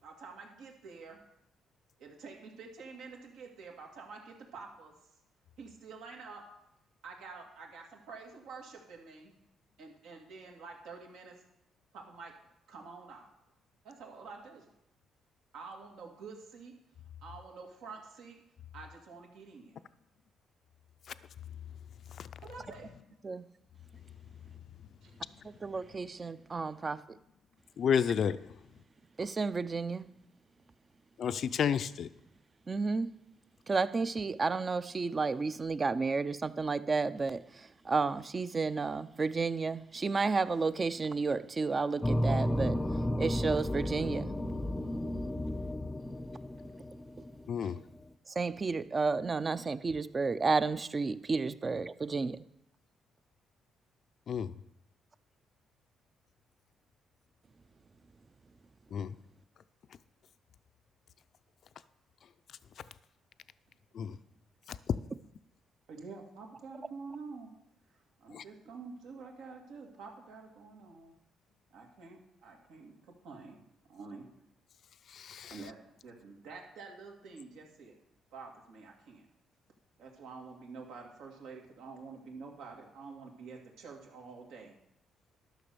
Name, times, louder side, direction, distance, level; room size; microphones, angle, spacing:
voice 1, 0.0-1.2 2.0-4.9 5.6-6.5 7.0-9.3 9.8-11.4 11.9-12.3 12.7-13.3 13.8-14.7 15.5-16.8 17.2-18.4 18.7-19.8 22.4-22.9 25.0-25.1 47.5-47.7 64.0-64.2 65.9-67.5 67.9-71.2 71.7-73.6 73.9-74.3 75.5-77.9 78.3-79.3 80.0-84.7, right 4 dB, 85° right, 2.2 m, -48 dB
voice 2, 25.6-27.2 29.2-30.0 32.7-33.2 33.7-42.8 43.2-44.3 48.3-52.4, right 4 dB, 30° right, 0.5 m, -32 dB
voice 3, 27.8-28.4 31.2-32.1 47.5-47.8 54.3-54.5 58.9-59.2 63.9-64.1 64.7-64.8 68.3-68.4 75.1-75.5, left 7 dB, 60° left, 0.4 m, -31 dB
sound 1, 42.0-48.0, left 1 dB, 15° left, 0.6 m, -33 dB
12.0 x 6.1 x 6.8 m
cardioid pair, 90°, 0 cm